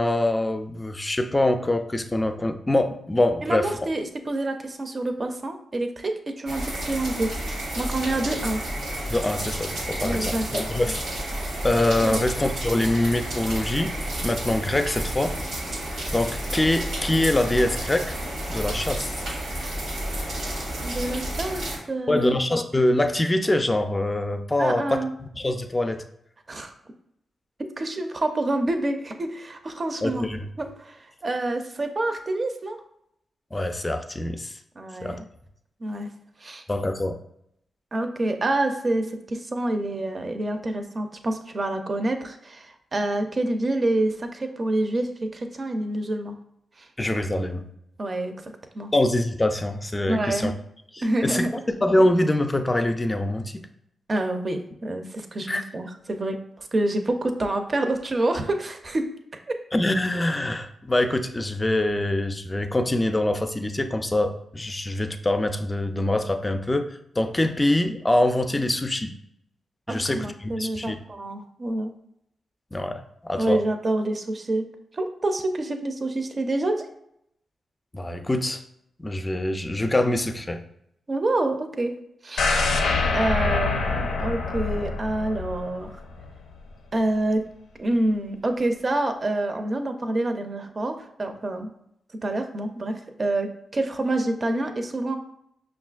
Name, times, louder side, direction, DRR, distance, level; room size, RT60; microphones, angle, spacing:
voice 1, 0.0-3.7 9.1-11.0 11.6-13.9 14.2-15.4 16.1-18.1 18.5-19.1 22.1-25.0 25.3-26.0 30.0-30.4 33.5-34.5 35.0-35.2 36.7-37.1 47.0-47.6 48.9-50.5 50.9-51.5 51.8-53.5 55.5-55.6 59.7-69.1 69.9-71.0 72.7-73.6 77.9-78.6 79.0-80.6, left 1 dB, 20° left, 8 dB, 0.4 m, -24 dB
voice 2, 3.4-8.6 10.0-10.7 12.0-12.2 20.8-22.4 24.6-25.1 26.5-26.7 27.8-30.3 30.6-32.8 34.8-35.2 35.8-36.1 36.4-36.6 37.9-46.3 46.8-46.9 48.0-48.9 50.1-50.6 51.0-51.5 54.1-59.1 69.9-71.9 73.4-74.7 74.9-76.9 81.1-81.9 82.2-82.5 83.1-86.0 86.9-87.5 87.8-91.7 92.2-95.2, right 2 dB, 40° right, 6 dB, 0.5 m, -27 dB
sound 1, 6.5-21.8, right 1 dB, 90° right, 1.0 m, -31 dB
sound 2, 82.4-86.4 86.7-86.8, left 3 dB, 80° left, 0.4 m, -25 dB
5.5 x 2.4 x 2.3 m, 0.75 s
cardioid pair, 55°, 0 cm